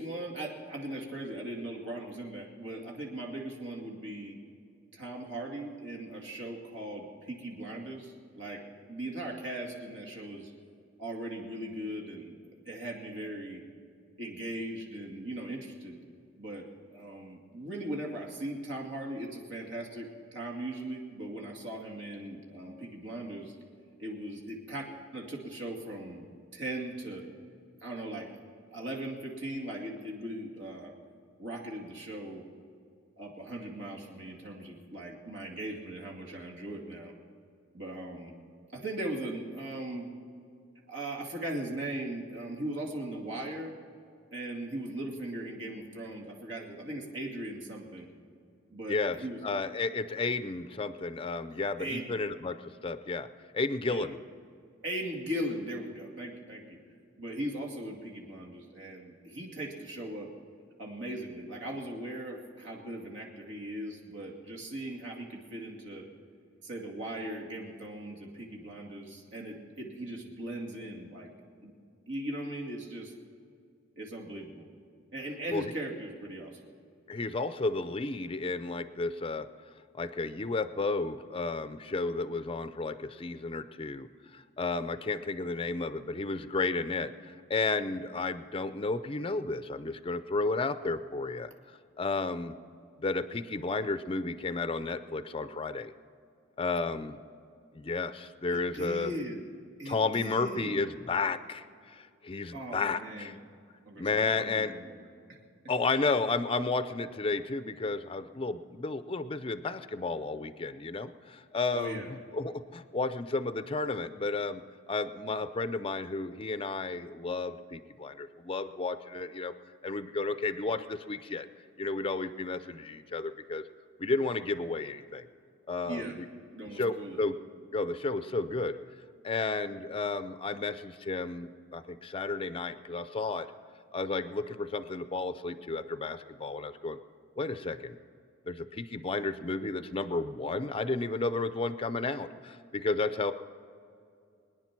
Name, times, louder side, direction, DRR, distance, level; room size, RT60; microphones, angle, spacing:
voice 1, 0.0-4.4 4.9-8.6 8.9-10.5 11.0-12.3 12.7-13.6 14.2-16.0 16.4-23.5 24.0-24.9 25.1-26.2 26.5-27.3 27.8-28.3 28.7-30.9 31.4-32.4 33.2-37.1 37.7-38.4 38.7-40.1 40.9-43.7 44.3-48.1 48.7-49.4 51.8-52.2 53.8-54.1 54.8-56.8 57.2-60.3 60.8-66.1 66.6-71.3 71.6-71.7 72.1-73.1 74.0-74.6 75.1-76.6 98.5-99.4 99.8-100.8 102.5-103.4 103.9-105.0 111.7-112.1 125.9-126.2 126.5-127.2, right 1 dB, 70° right, -1 dB, 2.4 m, -39 dB
voice 2, 49.4-53.3 53.5-54.2 75.5-75.7 77.1-79.5 79.9-91.5 92.0-92.5 93.0-95.9 96.6-97.2 97.7-99.1 99.9-103.4 104.0-104.7 105.7-114.6 114.9-119.5 119.8-121.5 121.8-123.6 124.0-125.3 125.7-126.2 126.7-127.4 127.7-128.8 129.2-133.5 133.9-137.0 137.4-138.0 138.5-143.3, left 3 dB, 30° left, 12 dB, 0.5 m, -32 dB
23.0 x 10.0 x 6.0 m, 2.4 s
head